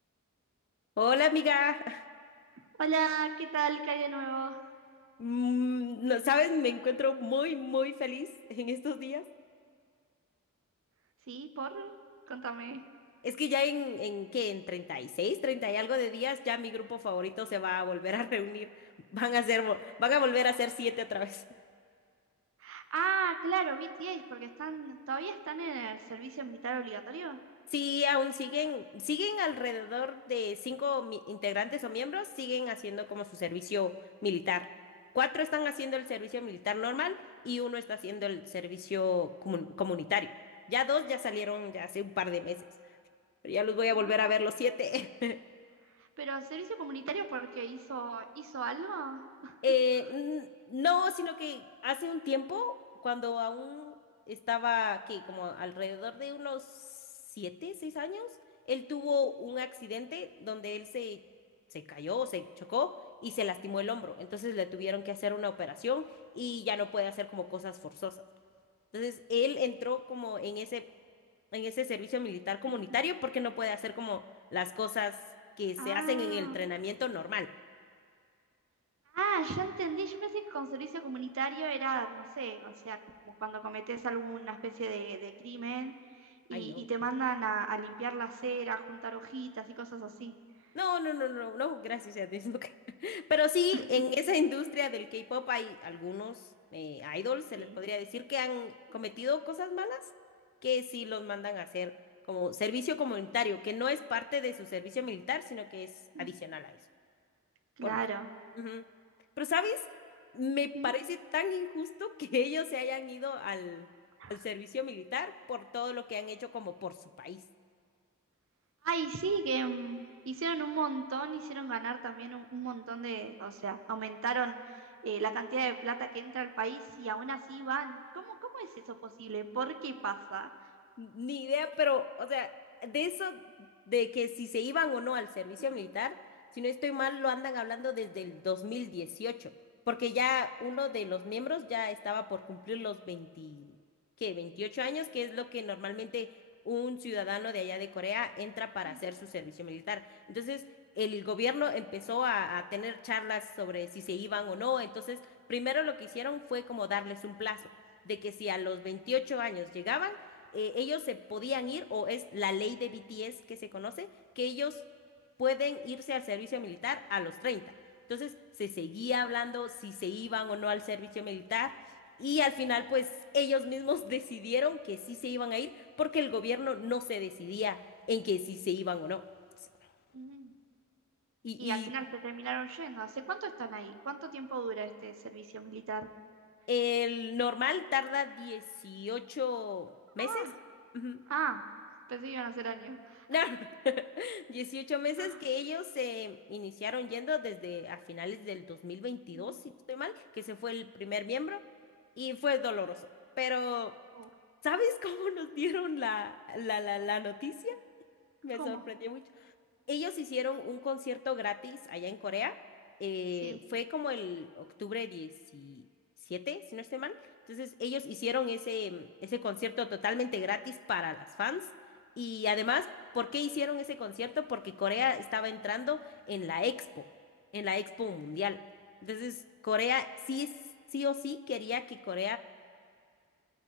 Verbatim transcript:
Hola amiga. Hola, ¿qué tal? ¿Qué hay de nuevo? Mm, no, ¿sabes? Me encuentro muy, muy feliz en estos días. Sí, por, contame. Es que ya en, en ¿qué? En treinta y seis, treinta y algo de días, ya mi grupo favorito se va a volver a reunir. Van a ser, van a volver a ser siete otra vez. Ah, claro, B T S, porque están, todavía están en el servicio militar obligatorio. Sí, aún siguen, siguen alrededor de cinco mi- integrantes o miembros, siguen haciendo como su servicio militar. Cuatro están haciendo el servicio militar normal y uno está haciendo el servicio comun- comunitario. Ya dos ya salieron ya hace un par de meses, pero ya los voy a volver a ver los Ah, siete. pero servicio comunitario porque hizo, hizo algo. Eh, n- no, sino que hace un tiempo, cuando aún estaba, que como alrededor de unos siete, seis años, él tuvo un accidente donde él se, se cayó, se chocó y se lastimó el hombro. Entonces le tuvieron que hacer una operación y ya no puede hacer como cosas forzosas. Entonces él entró como en ese, en ese servicio militar comunitario porque no puede hacer como las cosas que se hacen en el Ah, entrenamiento normal. ah, ya entendí. Yo pensé que con servicio comunitario era, no sé, o sea, como cuando cometes alguna especie de, de crimen Ay, y, y te no. mandan a, a limpiar la acera, a juntar hojitas y cosas así. No, no, no, no, no, gracias a Dios. nunca. Pero sí, en esa industria del K-pop hay algunos eh, idols, se les podría Sí. decir, que han cometido cosas malas, que sí los mandan a hacer como servicio comunitario, que no es parte de su servicio militar, sino que es adicional a eso, por ley. Claro. Ujú. Pero, ¿sabes? Me parece Sí. tan injusto que ellos se hayan ido al, al servicio militar por todo lo que han hecho como por su país. Ay, sí, que mm, hicieron un montón, hicieron ganar también un, un montón de, o sea, aumentaron eh, la cantidad de plata que entra al país y aún así van. ¿Cómo, cómo es eso posible? ¿Por qué pasa? Ni idea, pero, o sea, de eso, de que si se iban o no al servicio militar, si no estoy mal, lo andan hablando desde el dos mil dieciocho, porque ya uno de los miembros ya estaba por cumplir los veinte, ¿qué? veintiocho años, que es lo que normalmente un ciudadano de allá de Corea entra para hacer su servicio militar. Entonces, el gobierno empezó a, a tener charlas sobre si se iban o no, entonces, primero lo que hicieron fue como darles un plazo de que si a los veintiocho años llegaban, eh, ellos se podían ir, o es la ley de B T S que se conoce, que ellos pueden irse al servicio militar a los treinta. Entonces se seguía hablando si se iban o no al servicio militar y al final pues ellos mismos decidieron que sí se iban a ir porque el gobierno no se decidía en que sí se iban o no. Mm. Y, Y al final y se terminaron yendo. ¿Hace cuánto están ahí? ¿Cuánto tiempo dura este servicio militar? el normal tarda dieciocho meses. Ah, Ujú. ah, pensé que iban a ser años. No, dieciocho meses que ellos se iniciaron yendo desde a finales del dos mil veintidós, si no estoy mal, que se fue el primer miembro y fue doloroso. Pero, ¿sabes cómo nos dieron la, la, la, la noticia? Me sorprendió ¿Cómo? mucho. Ellos hicieron un concierto gratis allá en Corea. Eh, fue Sí. como el octubre diecisiete, si no estoy mal. Entonces, ellos hicieron ese, ese concierto totalmente gratis para las fans. Y además, ¿por qué hicieron ese concierto? Porque Corea estaba entrando en la Expo, en la Expo Mundial. Entonces, Corea sí, sí o sí quería que Corea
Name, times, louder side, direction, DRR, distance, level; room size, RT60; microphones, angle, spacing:
voice 1, 1.0-2.0 5.2-9.2 13.2-18.7 19.1-21.4 27.7-34.7 35.1-37.2 37.4-40.3 40.7-42.6 43.4-45.4 49.6-52.8 53.0-53.9 54.3-56.7 57.4-58.3 58.7-61.2 61.7-63.0 63.2-68.2 68.9-70.9 71.5-74.2 74.5-75.2 75.6-77.5 86.5-86.9 90.7-92.7 93.0-96.4 96.7-100.0 100.6-101.9 102.3-105.9 106.2-106.8 107.8-108.0 108.6-108.9 109.4-109.8 110.3-113.9 114.3-117.4 131.0-132.5 132.8-133.4 133.9-136.2 136.6-139.5 139.9-143.8 144.2-146.3 146.7-150.6 151.0-155.2 155.5-157.6 158.1-160.2 160.5-164.1 164.4-164.8 165.4-167.7 168.1-168.3 168.6-171.7 172.2-177.8 178.1-179.2 181.4-181.9 186.7-189.9 190.2-190.5 190.9-191.2 193.3-199.6 199.9-201.6 202.2-203.0 203.4-203.9 204.6-207.8 208.4-209.2 209.9-212.6 213.0-215.8 216.3-217.2 217.5-221.7 222.2-226.0 226.3-227.0 227.5-228.6 229.0-229.4 229.6-230.5 230.9-232.4, left 7 dB, 45° left, 13 dB, 0.3 m, -33 dB
voice 2, 2.8-4.6 11.3-11.9 12.3-12.8 22.6-27.4 44.0-44.1 46.2-49.6 72.7-73.0 75.8-76.5 79.1-83.0 83.3-85.9 86.2-90.3 97.6-97.8 106.1-106.3 107.8-108.3 110.7-110.9 114.2-114.4 118.8-124.6 125.0-130.5 135.6-135.8 148.8-149.0 180.1-180.5 181.6-186.1 190.2-190.5 191.3-191.6 192.1-193.3 195.2-195.4 199.3-199.6 204.1-204.3 208.5-208.8 213.4-213.6, right 5 dB, 60° right, 9 dB, 0.6 m, -36 dB
23.5 x 8.6 x 3.0 m, 2.1 s
head